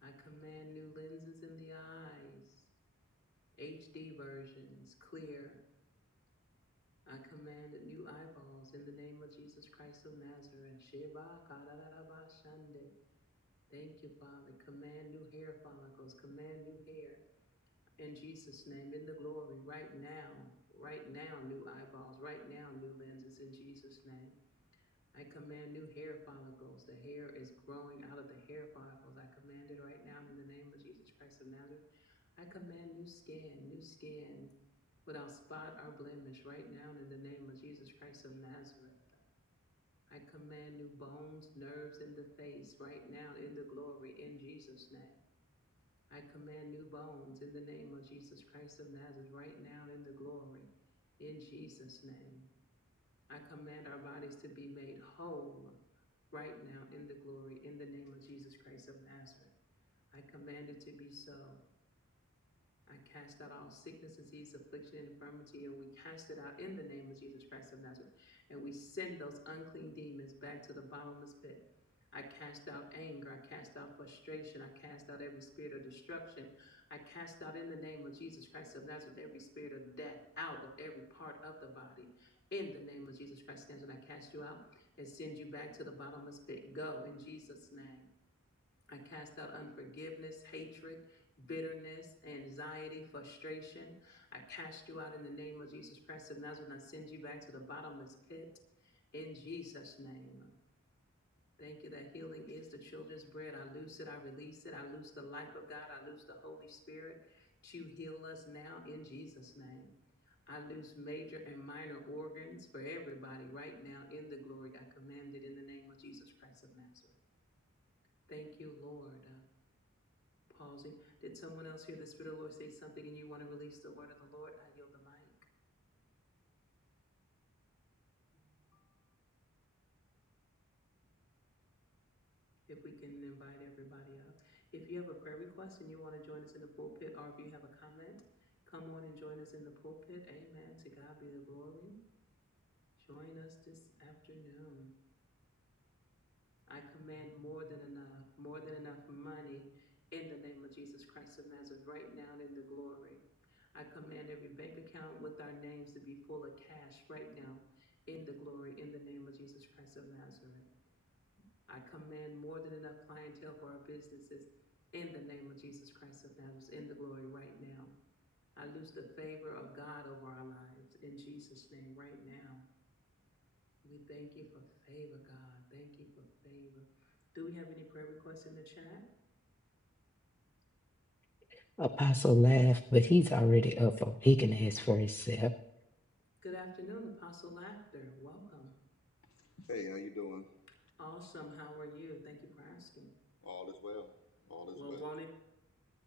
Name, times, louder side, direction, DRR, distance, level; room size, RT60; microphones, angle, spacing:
voice 1, 0.0-2.6 3.6-5.6 7.1-12.9 13.7-17.2 18.0-24.3 25.1-34.5 35.1-38.9 40.1-45.1 46.1-50.7 51.2-52.5 53.3-55.8 56.3-59.5 60.1-61.6 62.9-71.6 72.1-88.1 88.9-98.5 98.8-100.5 101.6-109.9 110.3-116.9 118.3-119.4 120.5-125.3 128.7-128.8 132.7-138.2 138.7-142.0 143.1-144.9 146.7-153.2 153.5-160.7 161.7-164.4 164.9-167.9 168.6-172.6 173.8-179.0 186.4-188.7 191.0-193.1 194.7-195.3, left 1 dB, 50° left, 0 dB, 3.3 m, -49 dB
voice 2, 181.5-185.5, left 1 dB, 10° left, 7 dB, 0.5 m, -28 dB
voice 3, 189.6-190.5 193.4-194.1 194.5-195.0, left 3 dB, 80° left, 6 dB, 0.9 m, -43 dB
24.5 x 9.8 x 2.9 m, 0.87 s
head